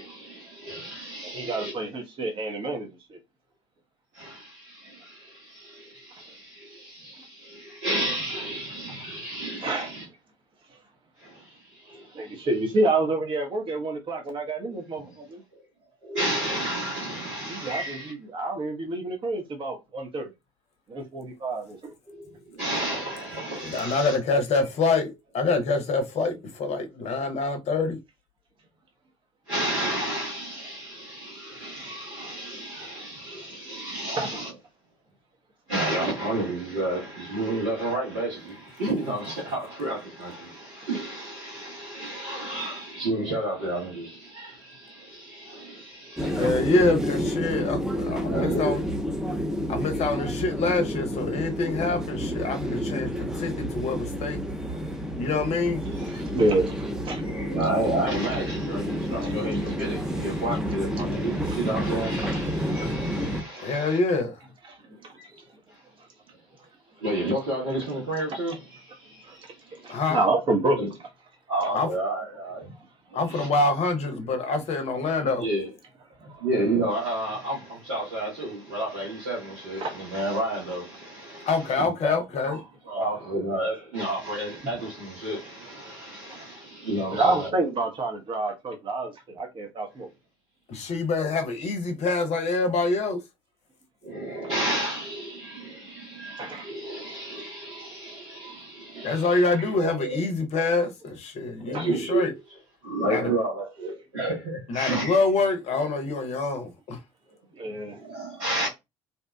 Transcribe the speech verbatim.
He gotta play his shit and the manager shit. Nigga, shit. You see, I was already at work at one o'clock when I got in this motherfucker. I don't even be leaving the crib till about one thirty, one forty-five. I'm not gonna catch that flight. I gotta catch that flight before like nine, nine thirty. Yeah, I'm wondering, you uh, moving left and right, basically. You know, I'm saying out throughout the country. See what shout out there, I'm just. Uh, yeah, because shit, I, I missed out. I missed out on the shit last year, so anything happens, shit, I need to change the ticket to whatever state. You know what I mean? Yeah. Nah, I, I ain't mad at you, bro. I'm going to get it. Get one, get it, get it out there. Hell yeah. Yeah, you both y'all niggas from the crib too? Huh? No, I'm from Brooklyn. Oh, I'm, yeah, all right, all right. I'm from the Wild Hundreds, but I stay in Orlando. Yeah. Yeah, you know, uh, I'm from Southside too, right off like eighty-seven and shit, in Grand Ryan though. Okay, okay, okay. So I was with, uh, you know, for Eccleston and shit. You know, I was thinking about trying to drive truck, but I was, I can't stop smoking. So you better have an easy pass like everybody else. That's all you gotta do, have an easy pass and shit. You be straight. Like, now the blood work, I don't know, you on your own. Yeah.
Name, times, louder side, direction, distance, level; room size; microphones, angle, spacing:
voice 1, 0.0-1.8 4.1-10.0 11.2-12.5 14.6-14.7 15.5-15.6 16.0-18.1 22.1-24.1 29.5-34.5 35.7-46.5 48.3-48.9 55.9-56.4 57.2-64.0 65.2-65.4 65.7-65.8 67.0-70.0 70.7-70.9 71.5-72.7 73.1-73.5 75.4-75.7 76.2-82.2 82.4-87.5 94.0-99.4 99.8-100.2 101.6-102.3 102.8-105.2 107.9-108.7, right 1 dB, 75° right, 1.3 m, -31 dB
voice 2, 1.2-3.2 9.6-10.0 12.1-15.4 17.4-20.3 20.9-21.9 34.2-34.4 46.4-46.6 54.7-54.9 56.1-57.2 62.8-63.1 64.6-64.8 65.0-65.1 69.2-69.3 69.8-70.9 76.2-76.3 79.8-80.0 87.1-90.1 96.4-96.7 99.6-99.7 101.7-102.0 107.5-108.0, right 2 dB, 35° right, 0.7 m, -28 dB
voice 3, 23.6-28.0 46.2-48.8 49.7-54.4 55.2-55.8 63.6-64.4 69.9-70.2 71.7-71.9 73.1-75.5 81.5-82.6 90.7-93.2 99.0-102.3 103.1-103.3 104.7-107.0, left 3 dB, 45° left, 0.7 m, -26 dB
sound 1, 46.2-63.4, equal, 5° right, 0.5 m, -30 dB
2.7 x 2.2 x 2.2 m
figure-of-eight pair, 60°, 16 cm